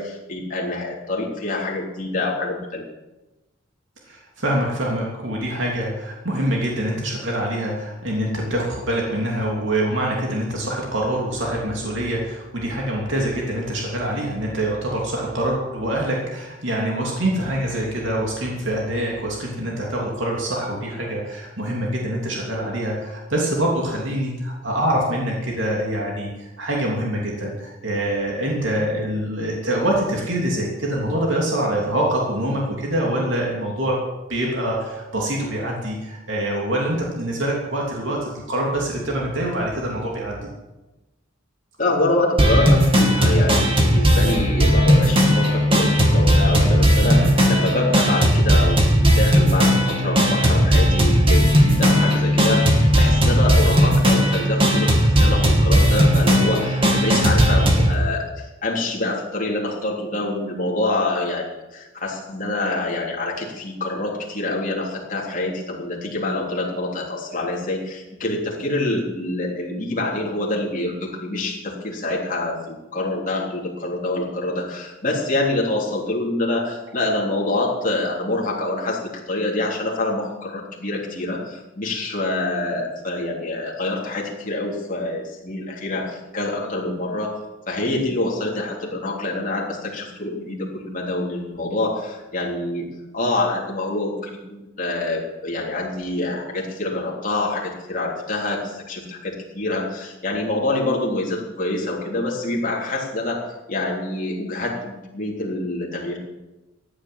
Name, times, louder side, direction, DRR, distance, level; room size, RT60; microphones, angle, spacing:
voice 1, 0.0-2.8 41.8-87.3 87.7-92.9 93.1-103.4 103.7-106.2, left 2 dB, 40° left, -2 dB, 3.5 m, -26 dB
voice 2, 4.1-34.0 34.3-40.5, right 1 dB, 65° right, -2 dB, 3.1 m, -25 dB
sound 1, 42.4-57.9, equal, 25° right, 2.4 m, -17 dB
14.5 x 10.5 x 7.7 m, 1.1 s
head